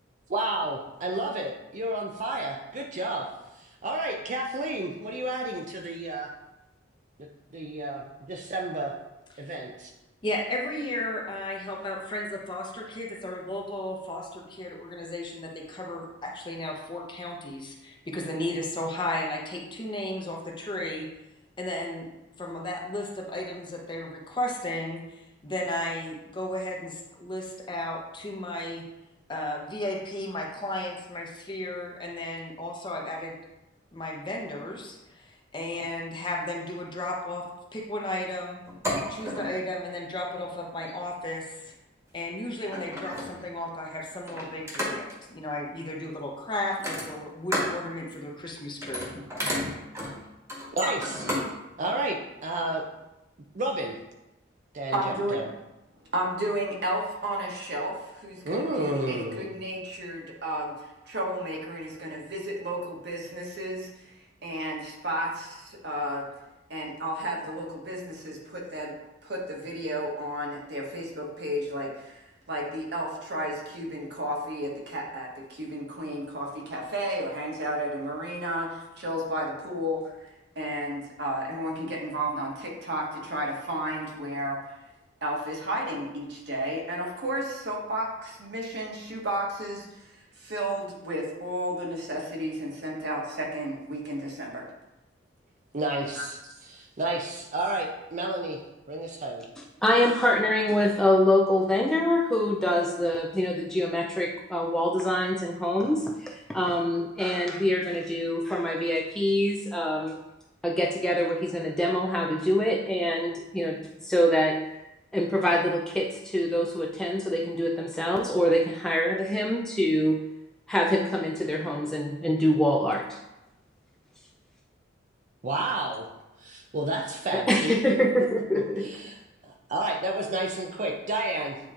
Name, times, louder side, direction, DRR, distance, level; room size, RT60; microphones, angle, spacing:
voice 1, 0.3-3.3 3.5-6.3 7.5-9.0 9.4-9.9 50.7-51.3 51.8-52.8 53.5-54.0 54.7-55.5 58.4-59.5 95.7-98.6 98.9-99.4 125.4-126.1 126.4-127.8 128.8-131.6, right 1 dB, 40° right, 1 dB, 0.6 m, -31 dB
voice 2, 10.2-21.1 21.6-22.1 22.4-28.8 29.3-33.4 33.9-37.4 37.7-38.6 39.1-41.7 42.1-49.1, left 1 dB, 25° left, -1 dB, 0.9 m, -34 dB
sound 1, 38.7-39.6 40.7-41.0 42.1-42.2 42.6-43.5 44.2-45.2 46.7-47.8 48.1-48.4 48.7-51.5 51.9-52.0, equal, 15° right, 1.3 m, -32 dB
voice 3, 54.9-55.4 56.1-60.7 61.1-64.1 64.4-66.2 66.7-68.9 69.2-72.2 72.5-84.6 85.2-89.9 90.4-94.6 96.2-96.3, right 1 dB, 65° right, -1 dB, 1.4 m, -32 dB
voice 4, 99.8-110.2 110.6-114.6 115.1-120.2 120.7-123.2 127.3-128.9, left 1 dB, 5° left, -1 dB, 0.4 m, -25 dB
9.1 x 3.1 x 3.7 m, 0.94 s
head